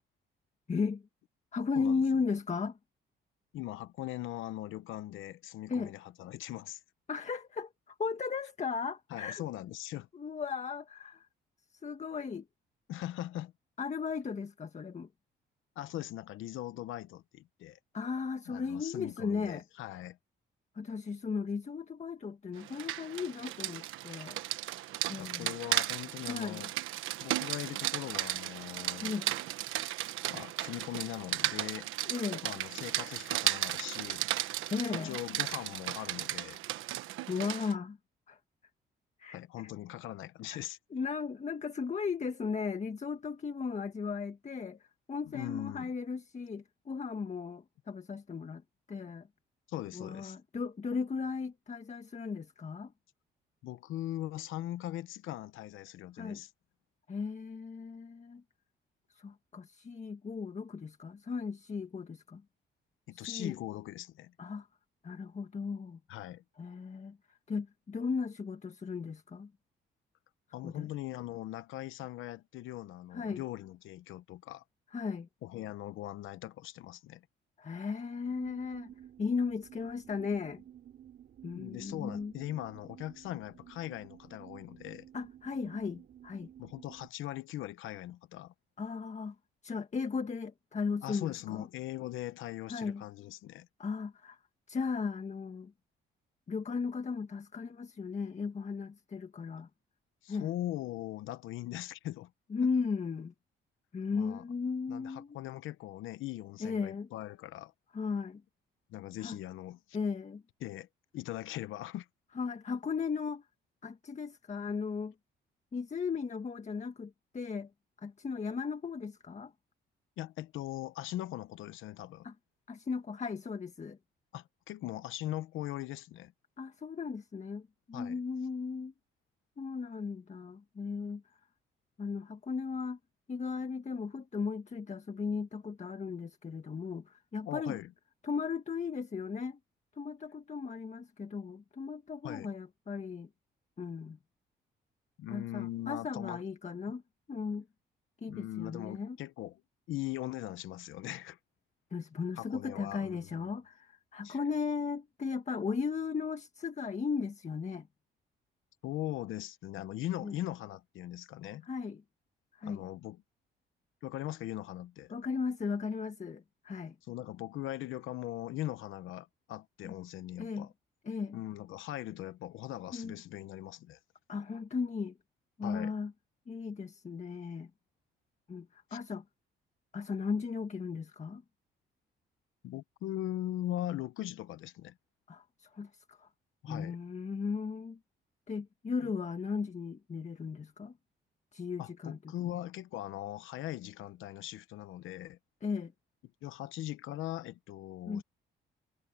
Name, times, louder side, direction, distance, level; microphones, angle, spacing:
voice 1, 0.7-1.0 1.5-2.8 5.7-5.9 7.1-9.4 10.1-11.3 11.8-12.5 13.8-15.1 17.9-19.6 20.7-24.4 25.1-25.5 26.2-26.7 29.0-29.3 32.0-32.4 34.7-35.2 37.3-38.0 38.3-38.4 39.2-39.7 40.5-40.6 40.9-48.6 48.9-49.3 49.9-52.9 56.2-56.4 57.1-58.4 59.1-62.4 63.1-63.5 64.4-64.7 65.0-66.0 66.6-69.5 70.6-70.9 73.1-73.4 74.9-75.3 77.6-78.9 79.2-80.6 81.4-82.3 85.1-86.5 88.8-89.3 89.6-91.7 92.7-93.0 93.8-94.4 94.7-95.7 96.5-99.7 100.3-100.5 102.5-103.3 103.9-105.4 106.6-107.1 107.9-108.4 109.2-109.4 109.9-110.4 112.3-113.4 113.8-115.1 115.7-117.7 118.0-119.5 122.2-122.3 122.7-124.0 126.6-128.9 129.6-131.2 132.0-133.0 133.3-137.8 138.2-139.6 140.0-143.3 143.8-144.2 145.3-147.0 147.3-147.6 148.2-149.2 151.9-157.9 160.2-160.3 161.6-162.0 162.5-162.8 165.1-166.9 169.8-169.9 170.4-170.7 171.0-171.4 172.9-173.2 174.3-175.2 175.6-176.1 176.5-177.7 178.5-179.2 179.9-181.4 185.3-186.3 186.7-188.0 188.5-190.9 191.5-192.3 195.6-195.9 198.0-198.2, left 5 dB, 35° left, 1.6 m, -36 dB
voice 2, 3.5-6.8 9.1-10.1 12.9-13.5 15.8-17.8 18.5-20.2 25.1-26.7 27.2-29.1 30.3-31.9 32.4-34.6 34.9-36.6 39.3-40.8 45.3-45.9 49.7-50.4 53.6-56.5 63.1-64.3 66.1-66.4 70.5-74.6 75.4-77.2 81.5-85.1 86.6-88.5 91.0-93.7 100.2-102.3 104.1-104.4 104.9-107.7 108.9-109.8 110.6-110.9 111.1-112.1 120.2-122.3 124.3-126.3 127.9-128.1 137.5-137.9 142.2-142.5 145.2-146.4 148.3-149.6 149.9-151.4 152.4-153.5 154.2-154.4 158.8-161.7 162.6-163.2 164.0-165.1 167.1-170.7 171.3-174.0 175.6-175.9 178.9-179.0 182.6-184.9 186.6-187.0 189.0-189.1 191.8-195.4 196.4-198.2, left 14 dB, 85° left, 0.9 m, -40 dB
Rain, 22.6-37.7, right 14 dB, 90° right, 1.3 m, -35 dB
sound 1, 78.2-87.1, right 10 dB, 60° right, 3.4 m, -53 dB
cardioid pair, 90°, 20 cm